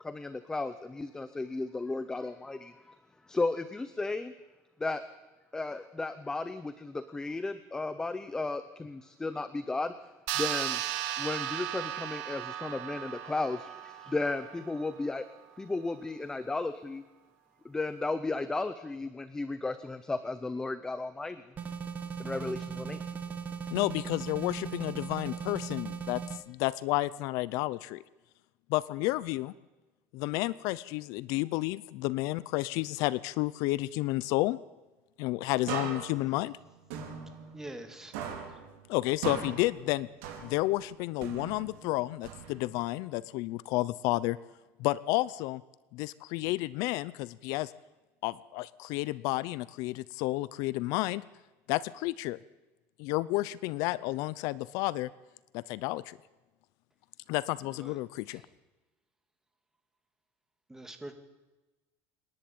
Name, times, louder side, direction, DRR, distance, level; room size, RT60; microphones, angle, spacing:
voice 1, 0.0-3.0 3.3-4.3 4.8-5.0 5.5-9.9 10.3-10.8 11.2-15.3 15.6-17.0 17.6-21.5 22.2-23.0, left 3 dB, 10° left, 12 dB, 0.7 m, -34 dB
sound 1, 10.3-15.1, right 12 dB, 70° right, 1.5 m, -36 dB
sound 2, 21.6-26.4, right 6 dB, 25° right, 1.7 m, -38 dB
voice 2, 23.7-26.2 26.5-28.0 28.7-29.5 30.1-34.6 35.2-36.5 38.9-40.1 40.4-44.4 44.8-45.6 45.9-47.7 48.2-51.2 51.7-52.4 53.0-55.1 55.5-56.2 57.3-58.4, left 19 dB, 65° left, 18 dB, 0.6 m, -31 dB
sound 3, 35.7-37.9 38.1-40.8 41.2-42.9, right 7 dB, 90° right, 4.6 m, -40 dB
voice 3, 37.5-38.1 57.8-58.0 60.7-61.1, right 1 dB, 10° right, 6 dB, 1.9 m, -43 dB
27.0 x 11.0 x 8.7 m, 1.1 s
cardioid pair, 155°, 7 cm